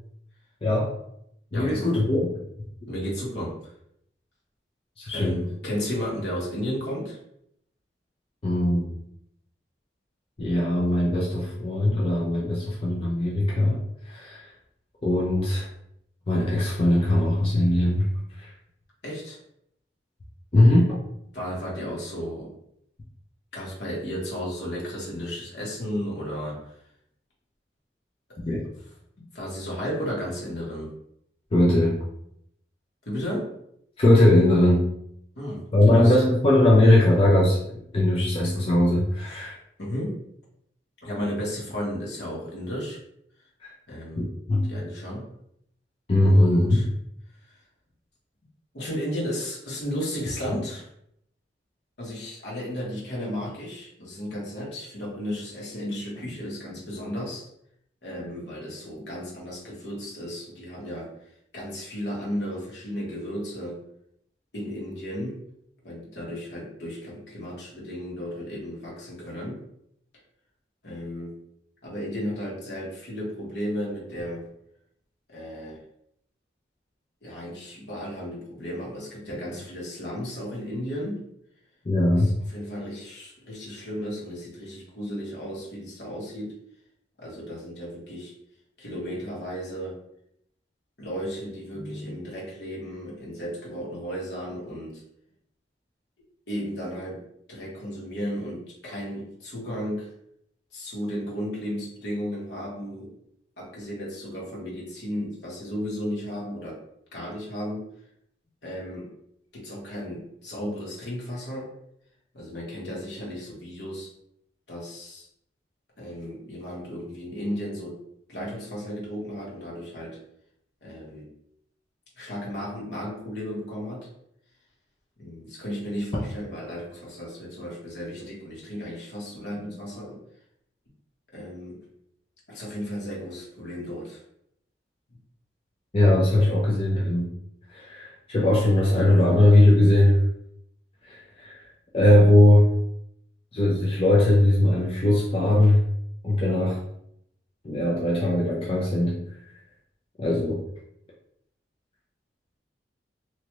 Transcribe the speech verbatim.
Ja, Ja, mir geht's gut. und dir? Mir geht's super. Ist ja schön. Ähm, kennst du jemanden, der aus Indien kommt? Hm, ja, mein bester Freund oder mein bester Freund in Amerika und meine Ex-Freundin kam auch aus Indien. Echt? Mhm. War, war die auch so, gab es bei ihr zu Hause so leckeres indisches Essen oder Ja. war sie so halb oder ganz Inderin? Viertel. Wie bitte? Viertel-Inderin. Hm, Bei meinem krass. besten Freund in Amerika, da gab es indisches Essen zu Hause. Mhm. Ja, meine beste Freundin ist ja auch indisch, ähm, die Anisha. Mhm. Und ich finde, Indien ist, ist ein lustiges Land. Also ich, alle Inder, die ich kenne, mag ich. Das sind ganz nett. Ich finde auch indisches Essen, indische Küche ist ganz besonders, ähm, weil das so ganz anders gewürzt ist. Und die haben ja ganz viele andere verschiedene Gewürze in Indien, weil die dadurch halt durch klim- klimatische Bedingungen dort halt eben wachsen können. Ähm, aber Indien hat halt sehr viele Probleme mit der, äh, ja, eigentlich überall haben die Probleme, aber es gibt ja ganz viele Slums auch in Indien. Ja. Was auf jeden Fall richtig, richtig schlimm ist und es sieht richtig gruselig aus, wie das da aussieht. Also da sind ja wirklich kilometerweise Leute, die wirklich im Dreck leben, in selbstgebauten Häusern und eben dann halt Dreck konsumieren und keinen Zugang zu den Grundlebensbedingungen haben, abgesehen jetzt sogar von Medizin, was sie sowieso nicht haben oder gar nicht haben. Ähm, gibt es auch kein sauberes Trinkwasser. Also man kennt ja sicherlich so Videos, dass ähm, jemand irgendwie in Indien so Leitungswasser getrunken hat und dadurch halt ähm, starke Magen Magenprobleme bekommen hat. Ähm, Das könnte ich mir nicht vorstellen, weil Leitungswasser ist mir zum Beispiel sehr wichtig und ich trinke eigentlich fast nur Leitungswasser. Ähm, Das ist auf jeden Fall ein sehr großes Problem dort. Ja, das habe ich auch gesehen. Ähm, Ich habe auch schon das ein oder andere Video gesehen, äh, wo so sich Leute in diesem einen Fluss baden und danach ja, drei Tage lang krank sind. Also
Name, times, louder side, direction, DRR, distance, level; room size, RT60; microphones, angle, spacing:
voice 1, 0.6-0.9 1.5-2.2 5.0-5.4 8.4-9.0 10.4-14.5 15.0-15.7 16.3-18.1 18.4-18.5 20.5-21.0 28.4-28.6 31.5-31.9 34.0-34.8 35.7-39.6 43.6-43.7 44.2-44.7 46.1-46.8 81.8-82.3 135.9-137.3 137.7-140.2 141.1-141.6 141.9-142.7 143.5-145.8 146.2-146.8 147.6-149.2 150.2-150.6, left 1 dB, 35° left, -4 dB, 0.4 m, -20 dB
voice 2, 1.5-1.9 2.9-3.7 5.1-7.2 19.0-19.4 21.3-22.5 23.5-26.6 29.3-30.9 33.0-33.5 35.4-36.1 39.8-40.2 41.0-43.0 43.9-44.4 44.7-45.3 46.2-46.8 47.4-47.6 48.7-50.9 52.0-57.4 58.0-61.1 61.5-63.8 64.5-65.4 65.8-69.6 70.8-71.4 71.8-74.5 75.3-75.8 77.2-81.3 82.1-82.2 82.5-86.6 87.2-88.3 88.8-90.0 91.0-95.0 96.5-97.2 97.5-100.1 100.7-103.1 103.6-106.8 107.1-107.9 108.6-109.1 109.5-111.7 112.3-114.1 114.7-115.3 116.0-118.0 118.3-120.2 120.8-121.3 122.2-124.1 125.2-130.2 131.3-131.8 132.5-134.2 135.1-135.2, equal, 70° left, -4 dB, 1.1 m, -34 dB
3.0 x 2.3 x 3.0 m, 0.74 s
head